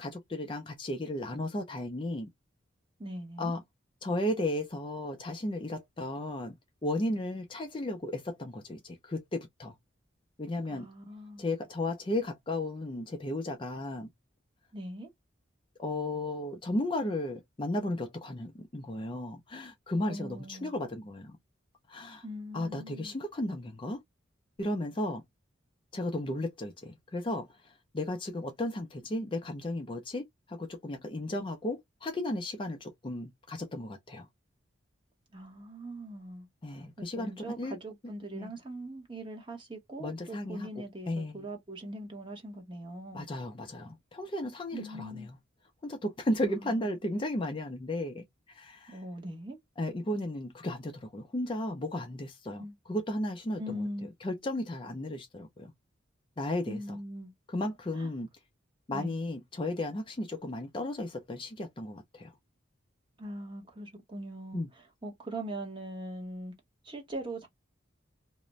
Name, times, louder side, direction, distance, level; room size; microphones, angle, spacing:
voice 1, 0.0-2.3 3.4-3.6 4.0-6.6 6.8-9.8 10.4-10.9 11.4-14.1 15.8-21.4 21.9-22.2 22.5-24.0 24.6-25.2 25.9-34.3 36.6-37.8 38.0-38.5 40.0-40.7 41.1-41.4 43.1-45.3 45.8-49.0 49.8-55.7 56.4-57.0 57.5-58.3 58.9-62.3 64.5-64.7, left 1 dB, 25° left, 0.4 m, -34 dB
voice 2, 3.0-3.5 10.7-11.4 14.7-15.1 20.1-20.7 22.2-23.1 35.3-36.8 37.1-43.2 44.7-45.3 46.4-46.9 48.9-49.6 52.6-52.7 53.6-54.1 56.7-57.3 57.9-58.1 58.9-59.2 63.2-66.5 66.8-67.5, right 1 dB, 25° right, 0.8 m, -41 dB
2.4 x 2.1 x 3.0 m
head